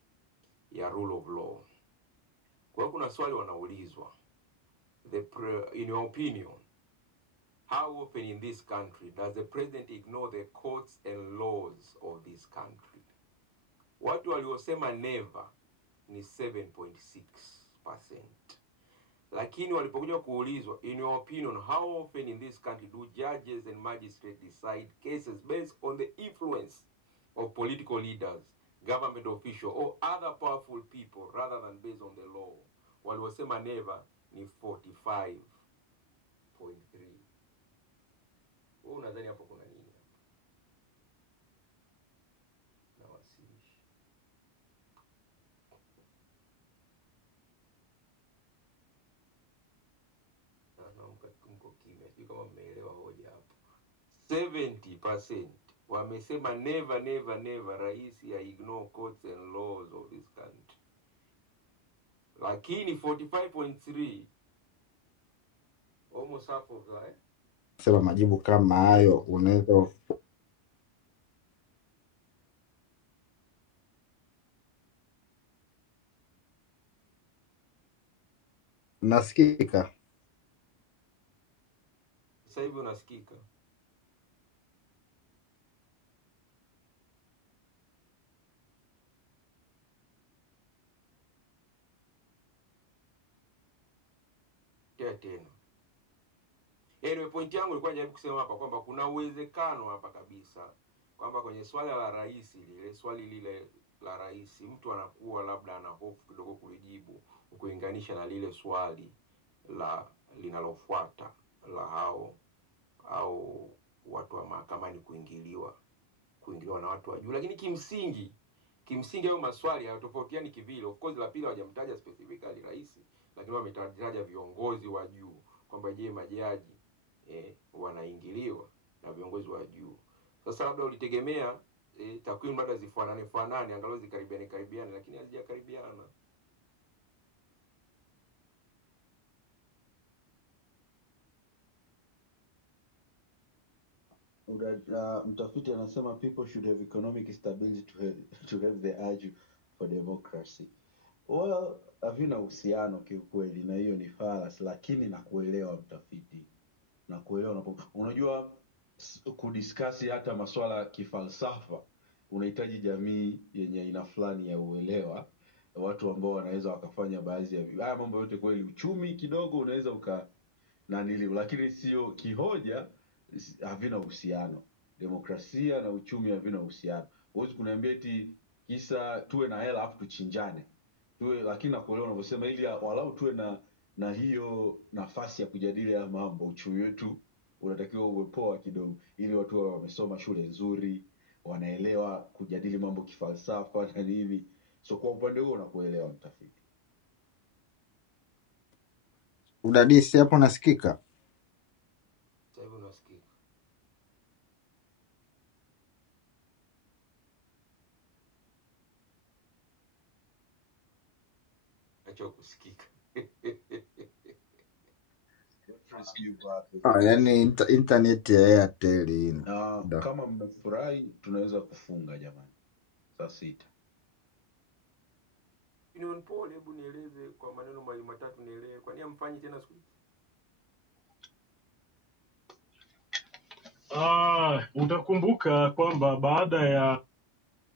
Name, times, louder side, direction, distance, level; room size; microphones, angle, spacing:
voice 1, 0.7-1.7 2.8-4.2 5.0-6.6 7.7-12.9 14.0-15.5 16.1-18.3 19.3-26.8 27.4-28.4 28.8-32.6 33.0-34.0 34.3-35.4 36.6-37.2 38.8-39.9 43.0-43.2 50.8-53.4 54.3-55.6 55.9-60.6 62.4-64.3 66.1-67.2 68.9-69.1 82.5-83.4 95.0-95.5 97.0-100.7 101.2-103.7 104.0-109.1 109.6-111.3 111.6-112.4 113.0-113.7 114.0-115.8 116.4-118.3 118.9-122.8 123.4-126.7 127.3-128.7 129.0-129.9 130.5-131.6 131.9-136.1 202.6-203.2 212.0-212.9 213.1-214.3 225.9-229.8, right 2 dB, 50° right, 1.5 m, -38 dB
voice 2, 67.8-69.9 79.0-79.9 199.6-201.0 216.8-219.5 219.8-220.0, left 10 dB, 85° left, 0.9 m, -21 dB
voice 3, 144.5-149.4 149.8-150.7 151.3-156.5 157.1-158.6 159.0-161.8 162.3-165.3 165.7-170.3 170.9-173.0 173.3-174.6 175.0-177.1 177.3-178.4 178.7-180.7 181.2-183.6 184.0-187.2 187.6-191.1 191.4-194.6 194.8-196.5 215.7-217.1 219.5-222.5 223.2-223.6, left 3 dB, 35° left, 0.7 m, -33 dB
voice 4, 233.9-237.0, right 1 dB, ahead, 0.8 m, -25 dB
3.9 x 2.1 x 3.1 m
omnidirectional pair, 1.2 m